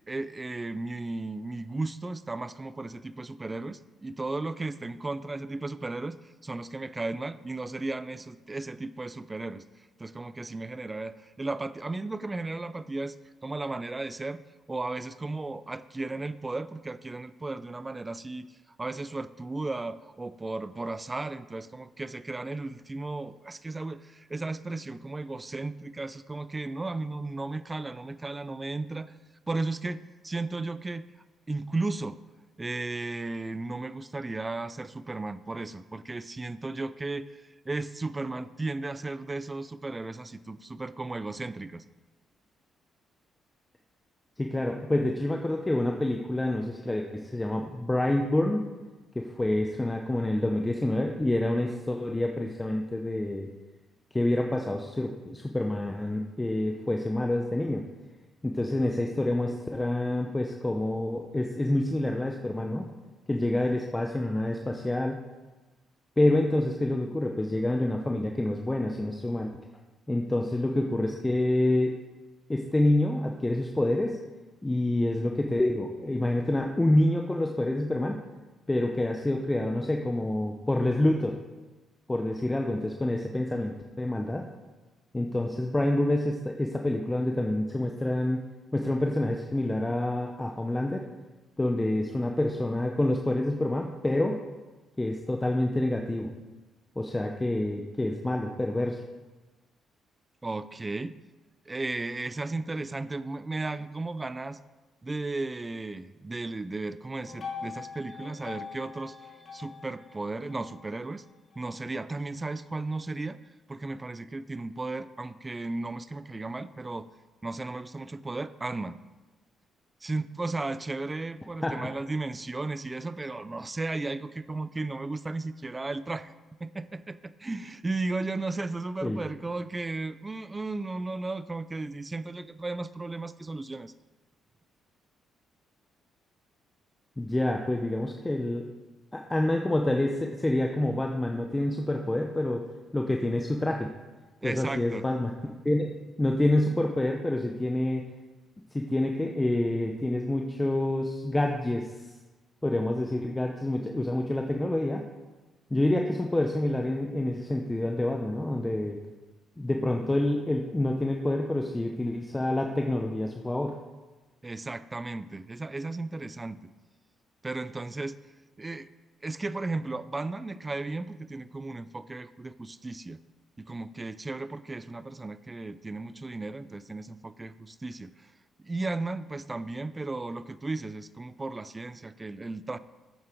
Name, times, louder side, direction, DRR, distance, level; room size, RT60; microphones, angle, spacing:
voice 1, 0.1-9.6 10.0-13.2 13.4-14.4 14.7-18.5 18.8-29.2 29.5-31.1 31.5-32.2 32.6-41.8 100.4-101.1 101.7-104.6 105.0-109.2 109.5-111.2 111.6-113.4 113.7-117.1 117.4-119.0 120.0-126.3 126.6-133.9 144.4-145.1 164.4-166.7 167.4-168.2 168.6-168.9 169.2-173.2 173.6-178.3 178.6-182.8, right 2 dB, 20° right, 15 dB, 0.4 m, -35 dB
voice 2, 44.4-48.7 49.1-53.5 54.1-57.8 58.4-62.9 63.3-65.2 66.2-69.5 70.1-71.9 72.5-74.2 74.6-78.2 78.7-81.4 82.1-84.5 85.1-88.4 88.7-91.0 91.6-94.4 95.0-96.3 97.0-99.0 121.6-121.8 129.0-129.2 137.2-138.7 139.1-142.6 142.9-143.9 144.4-148.0 148.7-152.1 152.6-155.0 155.7-159.0 159.6-163.8, left 1 dB, 15° left, 2 dB, 0.7 m, -27 dB
sound 1, 107.2-111.7, left 6 dB, 45° left, 2.0 m, -43 dB
8.7 x 7.1 x 4.5 m, 1.2 s
cardioid pair, 90°, 0 cm